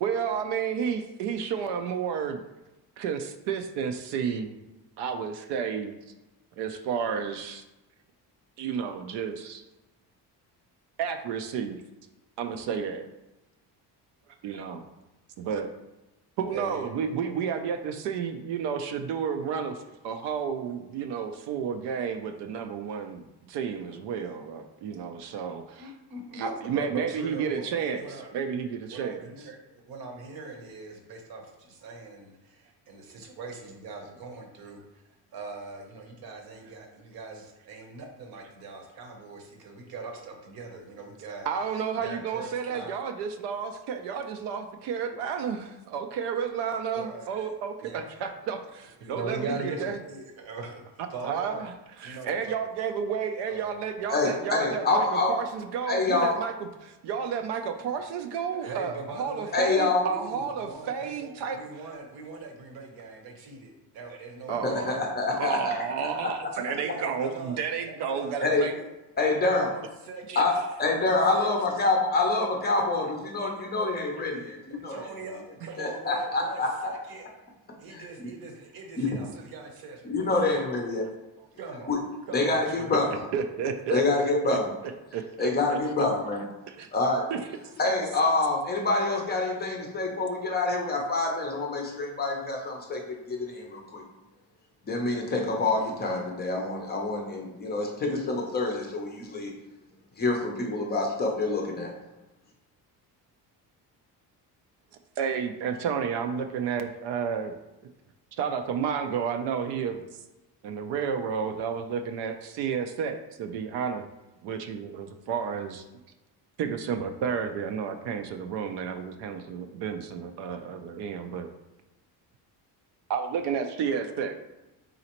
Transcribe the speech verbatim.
Well, I mean, he he's showing more consistency, I would say, as far as you know, just accuracy. I'm gonna say that, you know, but who knows? We we, we have yet to see, you know, Shedeur run a, a whole, you know, full game with the number one team as well, uh, you know. So I, may, maybe he get a chance. Maybe he get a chance. What I'm hearing is, based off what you're saying and the situation you guys are going through, uh, you know, you guys ain't got, you guys ain't nothing like the Dallas Cowboys because we got our stuff together. You know, we got. I don't know how you gonna say that. Y'all just lost. Y'all just lost to Carolina. Oh, Carolina. Oh, okay. Don't, don't let me get that. Uh, and y'all gave away, and y'all let y'all let y'all let Michael Parsons go. Y'all Michael, y'all let Michael Parsons go. Uh, Hall of Fame, a Hall of Fame type. We won. We won that Green Bay game. They cheated. There's no. Oh, there they go. There they go. Gotta play. Hey, Darren. I, hey, Darren. I love my cow. I love my Cowboys. You know, you know they ain't ready yet. You know. He just, he just, it just hit us in the guy's chest. You know they ain't ready yet. We, they gotta get better. They gotta get better. They gotta get better, man. All right. Hey, um, anybody else got anything to say before we get out of here? We got five minutes. I want to make sure anybody got something to say, get, get it in real quick. Didn't mean to take up all your time today. I want, I want, you know, it's Ticket Symbol Thursday, so we usually hear from people about stuff they're looking at. Hey, and Tony, I'm looking at. Uh, shout out to Mongo. I know he is. In the railroads, I was looking at C S X, to be honest with you, as far as Ticket Symbol Thursday. I know I came to the room and I was just handling some business in the uh, other end, but I was looking at C S X.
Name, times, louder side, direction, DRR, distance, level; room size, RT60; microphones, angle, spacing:
voice 1, 0.0-2.4 3.0-4.6 5.0-6.0 6.6-7.6 8.6-9.6 11.0-11.8 12.4-13.1 14.4-14.9 15.4-15.7 16.4-23.2 23.5-25.9 26.3-29.5 41.4-50.0 51.2-56.5 56.8-61.9 64.5-65.0 65.3-68.7 70.3-70.4 73.4-73.5 83.3-84.6 85.1-85.8 86.7-86.9 87.3-87.4 105.2-107.5 108.4-110.0 110.6-114.0 114.4-115.9 116.6-121.5 123.1-124.4, right 7 dB, 75° right, 6 dB, 0.5 m, -31 dB
voice 2, 16.5-16.8 25.8-28.3 28.9-34.8 35.3-41.5 42.0-43.0 46.9-47.4 47.8-48.3 49.0-50.8 51.1-51.6 52.0-52.6 53.5-53.7 58.5-59.6 60.1-65.1 66.4-67.6 68.0-68.8 69.5-70.4 70.9-71.5 74.7-77.3 77.8-80.6 81.6-83.0, right 3 dB, 60° right, 3 dB, 0.9 m, -41 dB
voice 3, 54.1-55.3 55.9-56.3 59.5-60.0 64.6-65.9 68.1-68.7 69.2-69.7 70.3-75.1 75.8-76.9 77.9-78.3 79.0-79.2 80.0-81.1 81.9-82.0 82.3-83.1 83.9-84.7 85.4-86.4 86.9-87.3 87.8-94.0 94.8-99.5 100.2-101.9, left 3 dB, 25° left, 1 dB, 0.5 m, -27 dB
4.1 x 3.9 x 2.9 m, 1.0 s
cardioid pair, 180°, 41 cm